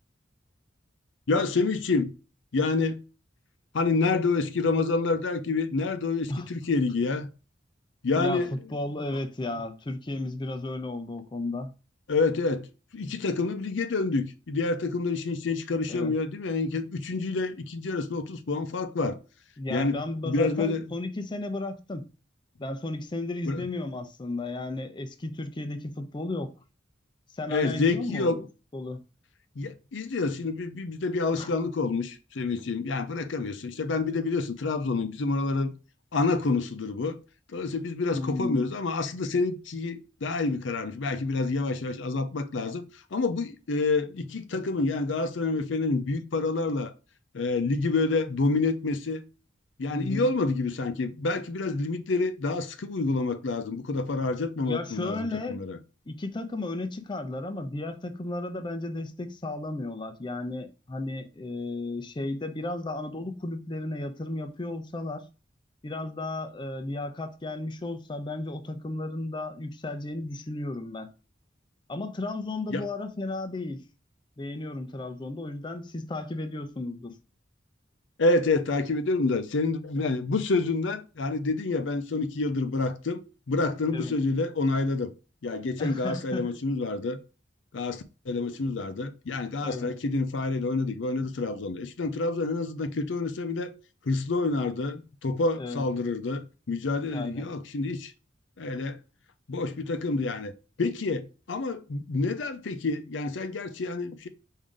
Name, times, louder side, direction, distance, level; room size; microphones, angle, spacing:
voice 1, 1.3-2.1 2.5-3.0 3.7-7.3 8.0-8.5 12.1-12.7 12.9-19.2 19.7-20.9 23.5-23.7 27.5-28.4 29.6-35.7 36.1-37.2 37.5-42.8 43.1-46.9 47.3-49.2 49.8-55.8 72.7-72.8 78.2-85.1 85.4-87.2 87.7-93.7 94.1-98.1 98.6-99.0 99.5-100.5 100.8-104.3, left 3 dB, 75° left, 0.6 m, -28 dB
voice 2, 8.2-11.7 15.9-16.2 19.6-22.0 22.6-26.5 27.3-28.5 28.7-29.0 31.3-31.5 38.1-38.7 49.9-50.3 54.6-55.6 56.1-65.3 65.8-71.1 71.9-73.8 74.4-77.2 83.9-84.1 85.8-86.5 89.6-90.0 95.6-95.8 97.1-97.5, left 2 dB, 25° left, 0.5 m, -34 dB
4.8 x 2.7 x 3.7 m
head